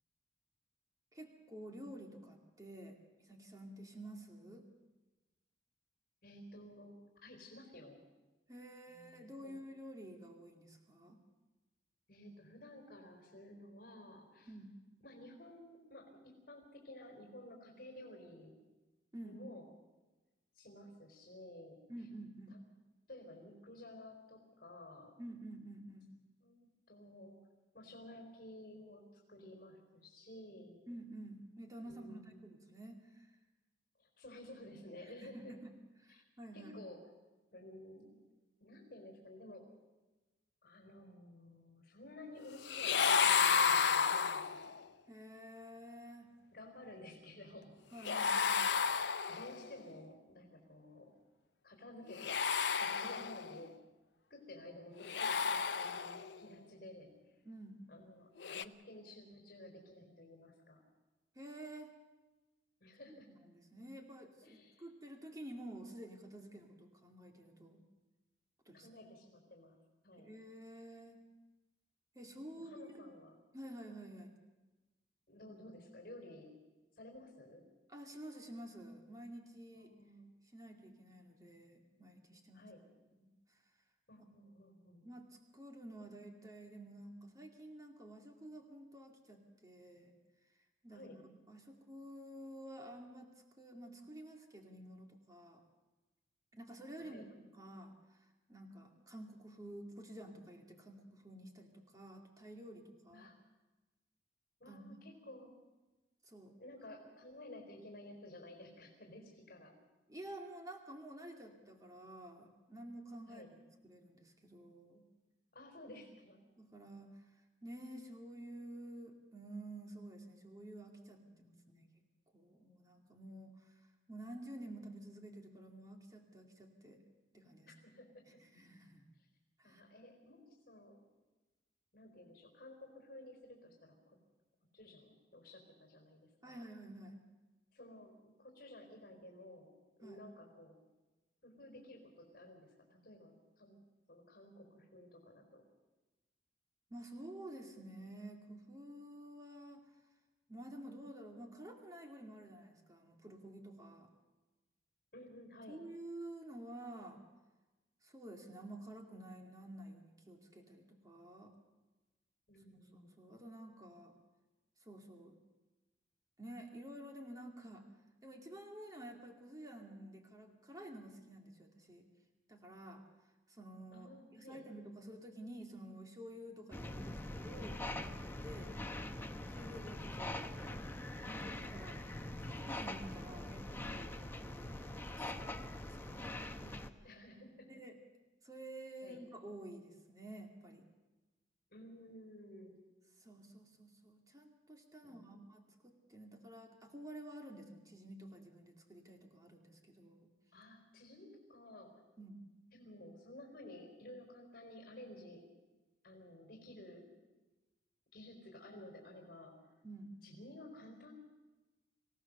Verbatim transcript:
結構料理とかって、美咲さんってします？えっと、はい、しますよ。へえ、どういそう料理が多いんですか？えっと、普段からするのは、うん。まあ、日本、まあ、一般的な日本の家庭料理うん。もしますし、うんうんうん。例えば肉じゃがとか、うんうんうんあと、まあ、生姜焼きも作りますし、うん。うんうん。ね、旦那様の大好うん、物ね。そうそうですね。はいはい。結構、うん、なんていうんですかね。でも、あのーそんなに美味しいわけではないんですけど、へえ。頑張るんですけど、はいはいはい。どうしても、なんかこう、片付けて、そっちの方に、作ってる間もそっちに気が回りがちで、うん。あの、味付けに集中ができないと言いますか。へえ。そうなんですね。やっぱつ作ってる時にもうすでに片付けのことを考えていると、ことですか？考えてしまってます。はへい。え。え、生姜花さんは、焼はいはいはいはい。どう、どうですか？料理されます？あ、しますします。毎日うんしないといけないので、毎日してますけはい。ど。うんあ、うんうんうん。まあ作るのは大体でもなんか最近なんか和食が本当飽きちゃって、だからはい。和食はあんま作、まあ作りますけど煮物とか、なんかそれよりもなはい。んか、なんか韓国風、コチュジャンとか入れて韓国風にしたりとか、あとタイ料理とか、あ、あの、わあ、結構、そう。なんか考えないといけないやつじゃないですか。レシピから。いや、もうなんかもう慣れちゃったから、何も考えずはい。に作れるんですけど、あ、そうですか。だから、ね、醤油、うん、そうですね、醤油飽きちゃってますね、結構。もうなんかもう、もう何十年も食べ続けてるから、もう飽きちゃって飽きちゃってって感じですかね。あ、え、もしその、なんて言うんでしょう。韓国風にするとしたらコ、コチュジャンっておっしゃってたじゃないですか。はいはいはいはい。その、コチュジャン以外でも、はい。なんかこう、工夫できることってあるんですか？例えば、かん、その韓国風とかだと。まあそうですね、工夫は、まあでもどうだろう、まあ辛くない料理もあるじゃないですか、あのプルコギとか。うんうん、はそうい。いうのは、そうですね。あんま辛くない、なんないように気をつけたりとか。うんうそうそうそう。あとなんか、そうそう。ね、いろいろでもなんか、でも一番多いのはやっぱりコスジャンで辛、辛いのが好きなんですよ、私。だから、そん。あの、あ、野はい。菜炒めとかするときに、その、醤油とかで味付けて、入れて、それでやってて、なんかだから、そういう時になんかまあ、やっぱり、コショウとかですかね。で、それはい。が多いですね、やっぱり。うーん。そうそうそうそう。ちゃんとしたのはあんま作ってない。だから憧れはあるんですよ。チヂミとか自分で作りたいとかあるんですけど。あ、チヂミとか、うん。でも、そんな風にいろいろ簡単にアレンジ、あの、できる技術があるのであれば、うん。チヂミは簡単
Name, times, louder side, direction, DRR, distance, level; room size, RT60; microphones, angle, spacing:
voice 1, 1.1-4.7 8.5-11.2 14.5-14.7 19.1-19.4 21.9-22.6 25.2-26.1 30.9-33.3 35.0-35.7 36.0-36.7 45.1-46.3 47.9-48.6 53.0-53.1 57.4-57.9 61.3-61.9 63.1-67.8 68.7-68.9 70.2-71.2 72.1-73.1 73.5-74.4 77.9-79.9 80.5-82.6 83.2-83.6 85.0-90.1 90.8-93.3 93.6-95.6 96.5-97.2 97.5-103.3 104.7-105.0 106.2-106.5 110.1-115.1 116.6-117.3 117.6-121.5 121.8-121.9 122.3-123.8 124.1-127.0 127.3-127.7 128.3-129.0 129.6-129.8 136.4-137.2 140.0-140.2 146.9-149.8 150.5-154.1 155.7-157.2 158.0-161.5 162.7-162.8 163.2-164.1 164.8-165.4 166.4-167.9 168.2-172.1 172.5-173.0 173.5-178.7 179.5-180.8 181.1-186.8 187.7-187.9 188.4-190.9 193.2-200.3 202.2-202.5 209.8-210.2, right 1 dB, 20° right, 2 dB, 2.3 m, -51 dB
voice 2, 6.2-6.9 7.2-8.0 8.9-9.6 12.1-14.5 15.0-18.6 19.2-19.7 20.5-21.8 22.5-22.6 23.1-25.1 26.4-27.4 27.7-29.0 29.3-30.8 31.9-32.5 34.0-35.5 36.1-36.2 36.5-37.0 37.5-38.2 38.6-39.6 40.6-44.7 46.5-47.8 48.5-51.1 51.6-52.5 52.8-53.7 54.3-57.1 57.9-60.8 62.8-63.3 64.4-64.9 68.7-69.8 70.0-70.3 72.6-73.3 75.3-76.5 76.9-77.6 79.7-80.3 82.5-82.8 84.1-85.0 90.9-91.2 97.0-97.3 103.1-103.4 104.6-105.5 106.6-109.7 113.3-113.5 115.5-116.4 121.2-121.9 127.7-128.4 129.6-131.0 131.9-134.2 134.7-136.6 137.7-140.7 141.4-143.8 144.1-145.6 148.0-148.1 155.1-155.8 162.5-163.1 173.9-174.6 180.6-180.8 187.0-187.8 189.0-189.2 191.7-192.8 195.0-195.4 200.5-201.9 202.7-205.4 206.0-207.1 208.1-209.5 210.2-211.1, left 1 dB, 50° left, 1 dB, 4.2 m, -54 dB
sound 1, 42.6-44.8 48.0-49.7 52.1-53.6 55.0-56.4 58.4-58.6, left 6 dB, 65° left, 0.7 m, -32 dB
sound 2, 176.7-186.9, left 1 dB, 10° left, 0.8 m, -43 dB
26.5 x 16.5 x 6.7 m, 1.1 s
head